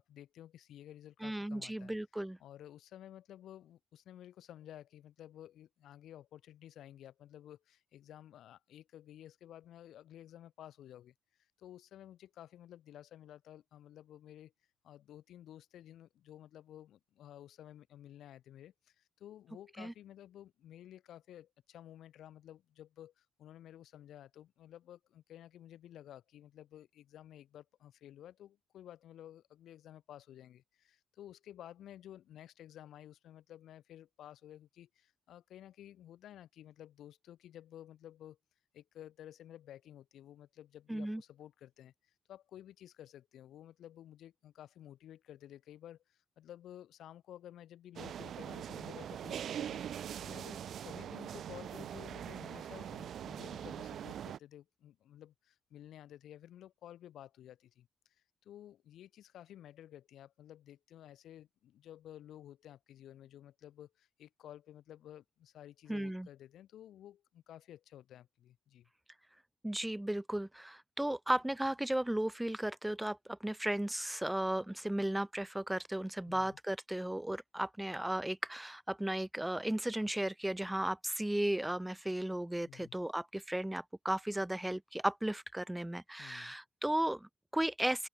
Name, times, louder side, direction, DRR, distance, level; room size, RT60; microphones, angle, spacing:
voice 1, 0.0-2.0 2.4-11.1 11.6-14.5 14.8-38.4 38.7-57.9 58.4-68.9 76.3-76.6 82.6-83.0 86.2-86.6, left 11 dB, 75° left, 6.4 m, -53 dB
voice 2, 1.2-2.4 19.8-19.9 40.9-41.2 65.9-66.3 69.6-88.1, right 1 dB, 5° right, 1.6 m, -35 dB
sound 1, 48.0-54.4, right 9 dB, 65° right, 0.5 m, -42 dB
open air
cardioid pair, 90°, 0 cm